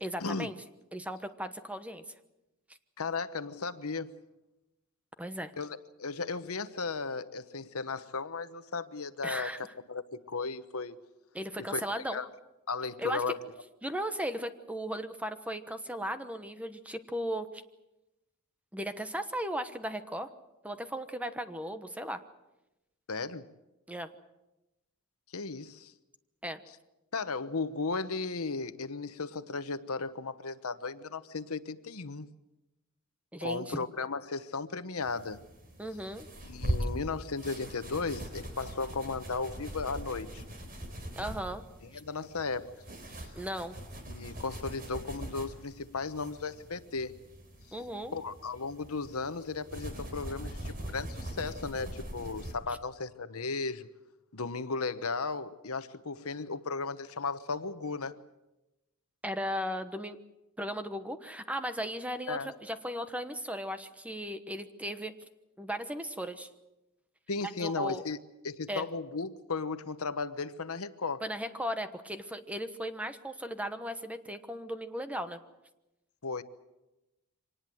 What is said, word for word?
Exatamente. Eles estavam preocupados com a audiência. Caraca, não sabia. Pois é. Eu, eu, já, eu vi essa, essa encenação, mas não sabia da, que a câmera ficou e foi... Ele foi canceladão. Foi a leitura eu acho que, juro pra você, ele foi, o Rodrigo Faro foi cancelado no nível de, tipo... Dele até saiu, acho que da Record. Estão até falando que ele vai pra Globo, sei lá. Sério? É. Que isso? É. Cara, o Gugu, ele, ele iniciou sua trajetória como apresentador em mil novecentos e oitenta e um. Gente. Com o programa Sessão Premiada. Uhum. E em mil novecentos e oitenta e dois, ele passou a comandar o Viva à Noite. Aham. Uhum. Nem é da nossa época. Não. E consolidou como um dos principais nomes do S B T. Uhum. Pô, ao longo dos anos, ele apresentou programas de tipo, grande sucesso, né? Tipo, Sabadão Sertanejo, Domingo Legal. E eu acho que por fim o programa dele chamava só Gugu, né? Era domingo, programa do Gugu? Ah, mas aí já, era em é. outra, já foi em outra emissora. Eu acho que ele teve várias emissoras. Sim, mas sim, o... não. Esse, esse é. só Gugu, foi o último trabalho dele, foi na Record. Foi na Record, é, porque ele foi, ele foi mais consolidado no S B T com o Domingo Legal, né? Foi.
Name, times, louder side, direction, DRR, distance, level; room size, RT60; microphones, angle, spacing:
voice 1, 0.0-0.6 0.9-2.0 5.2-5.5 9.2-9.6 11.3-12.2 13.0-13.4 13.8-17.6 18.7-20.3 20.6-22.2 23.9-24.1 26.4-26.6 33.3-33.8 35.8-36.3 41.2-41.6 43.3-43.8 47.7-48.1 59.2-60.2 60.6-65.1 65.6-66.5 67.6-68.0 68.7-68.9 71.2-75.4, equal, 5° right, 9 dB, 1.1 m, -36 dB
voice 2, 3.0-4.2 5.6-9.5 9.9-11.0 11.7-12.3 12.7-13.4 23.1-23.5 25.3-25.9 27.1-32.3 33.4-35.4 36.4-40.4 41.9-42.8 44.1-47.1 48.1-53.9 54.3-58.2 62.3-62.5 67.3-68.2 68.4-71.2 76.2-76.4, left 4 dB, 75° left, 12 dB, 1.1 m, -35 dB
sound 1, 35.0-52.5, equal, 40° right, 4.3 m, -41 dB
25.0 x 19.5 x 7.8 m, 0.97 s
head